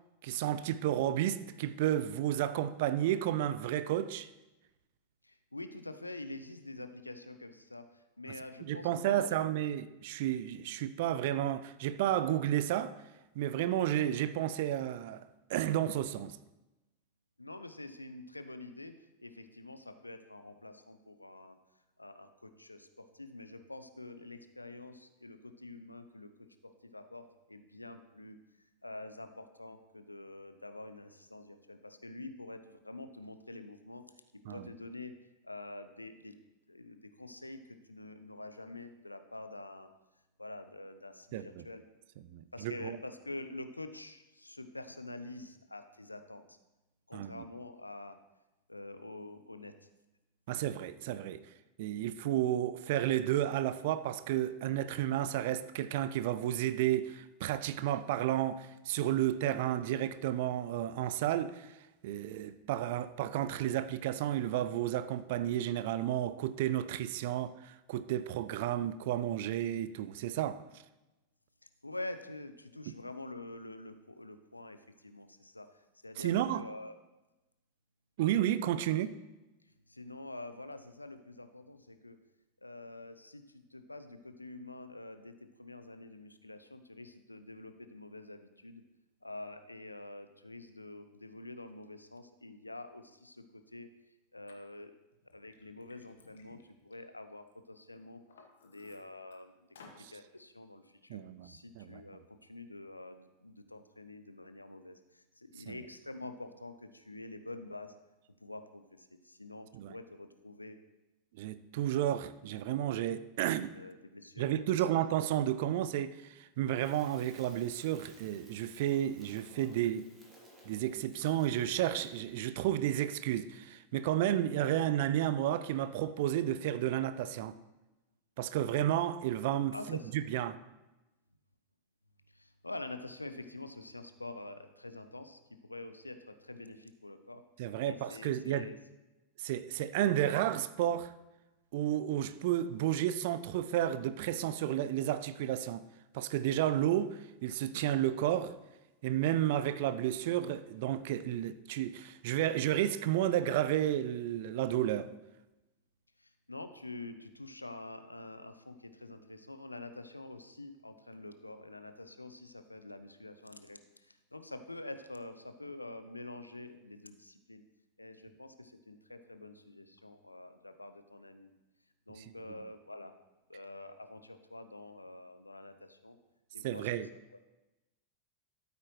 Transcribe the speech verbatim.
qui sont un petit peu robustes, qui peuvent vous accompagner comme un vrai coach? Oui, tout à fait, il existe des applications comme ça. Mais Parce que euh, du j'ai coup, en ce pensé à ça, moment, mais je suis, je suis pas vraiment, j'ai pas googlé ça, mais vraiment j'ai j'ai pensé à, dans ce sens. non, mais c'est c'est une très bonne idée. Et effectivement, ça peut être un remplaçant pour un, un coach sportif, mais je pense que l'expérience et le côté humain que le coach sportif apporte est bien plus euh, important que de d'avoir une assistance virtuelle. Parce que lui pourrait te- vraiment te montrer les mouvements, il pourrait te Ouais. donner euh, des, des, des- des conseils que tu ne- n'auras jamais de la part d'un voilà, de- d'un C'est assistant vrai, virtuel. c'est vrai. Parce Je que, vois. parce que le coach se personnalise à tes attentes, Ah oui. contrairement à, euh, au, au net. Ah, c'est vrai, c'est vrai. Et il faut faire les deux à la fois parce que un être humain, ça reste quelqu'un qui va vous aider pratiquement parlant sur le terrain directement euh, en salle. Et par, par contre, les applications, il va vous accompagner généralement côté nutrition, côté programme, quoi manger et tout. C'est ça? Ouais, tu, tu touches vraiment le, le, le po- le point, effectivement, c'est ça. C'est-à-dire que Sinon, euh, oui, oui, continue. sinon, euh, voilà, c'est ça le plus important, c'est que euh, si tu te passes du côté humain euh, dès tes premières années de musculation, tu risques de développer de mauvaises habitudes euh, et euh, tu risques de- d'évoluer dans le mauvais sens. Et il y a aussi ce côté, euh, avec les mauvais entraînements, tu pourrais avoir potentiellement des, euh, des complications dans le C'est futur vrai, si c'est vrai. tu euh, continues de, euh, de, de t'entraîner de manière mauvaise. C'est- C'est Il est vrai. extrêmement important que tu aies les bonnes bases pour pouvoir progresser. Sinon, on Ouais. pourrait te retrouver J'ai toujours, j'ai vraiment, j'ai avec euh, des blessures. J'avais toujours l'intention de commencer, mais vraiment avec la blessure, euh, je fais, je fais des, des exceptions et je cherche, je, je trouve des excuses. Mais quand même, il y avait un ami à moi qui m'a proposé de faire de la natation parce que vraiment, il va me Ah faire du ouais, bien. ouais, la natation, effectivement, c'est aussi un sport euh, très intense qui pourrait aussi être très bénéfique pour le corps. C'est vrai Et parce c'est que il y a, c'est- c'est, c'est un des rares sports où, où je peux bouger sans trop faire de pression sur les les articulations. Parce que déjà, l'eau, il se tient le corps et même avec la blessure, donc le- tu, je vais, je risque moins d'aggraver la douleur. Non, tu, tu touches à un, un- un fond qui est très intéressant. La natation aussi entraîne le corps et la natation aussi, ça peut être de la musculation intégrée. Donc, ça peut être, euh, ça peut euh, mélanger les deux disciplines. Et je pense que c'est une très, très bonne suggestion euh, de la part de ton ami. Donc, euh, voilà, Euh, aventure-toi dans, euh, dans la natation et C'est vois ce que ça vrai. donne.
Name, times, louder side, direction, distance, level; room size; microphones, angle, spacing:
voice 1, 0.2-4.3 8.7-13.0 13.4-16.4 34.5-34.6 41.3-41.6 42.2-43.0 47.1-47.4 50.5-51.4 51.8-61.7 62.0-70.6 72.9-73.0 76.2-76.6 78.2-79.2 101.1-102.0 105.7-105.8 109.8-109.9 111.4-113.7 114.4-120.1 120.7-127.5 128.4-130.6 137.6-138.7 139.4-141.1 141.7-145.8 146.1-148.5 149.0-155.1 176.6-177.1, right 12 dB, 50° right, 0.5 m, -32 dB
voice 2, 5.2-9.3 17.4-21.6 22.0-26.3 26.6-28.4 28.8-34.0 34.5-35.1 35.4-36.3 36.7-39.9 40.4-41.8 42.5-46.6 47.1-48.2 48.7-49.7 71.8-77.0 79.9-82.2 82.6-88.8 89.2-93.9 94.3-94.9 95.3-98.2 98.6-99.5 99.8-107.9 108.4-110.8 113.7-114.9 129.7-130.1 132.3-137.4 137.8-138.8 156.2-167.6 168.0-171.5 172.1-173.1 173.5-176.2 176.5-177.1, left 2 dB, 85° left, 0.6 m, -47 dB
Liquid, 94.5-94.6 95.1-97.5 98.0-99.4 99.8-100.0, left 4 dB, 65° left, 1.4 m, -58 dB
Crackle, 116.7-122.4, right 1 dB, 15° right, 3.0 m, -58 dB
13.0 x 8.3 x 3.1 m
figure-of-eight pair, 90°, 0 cm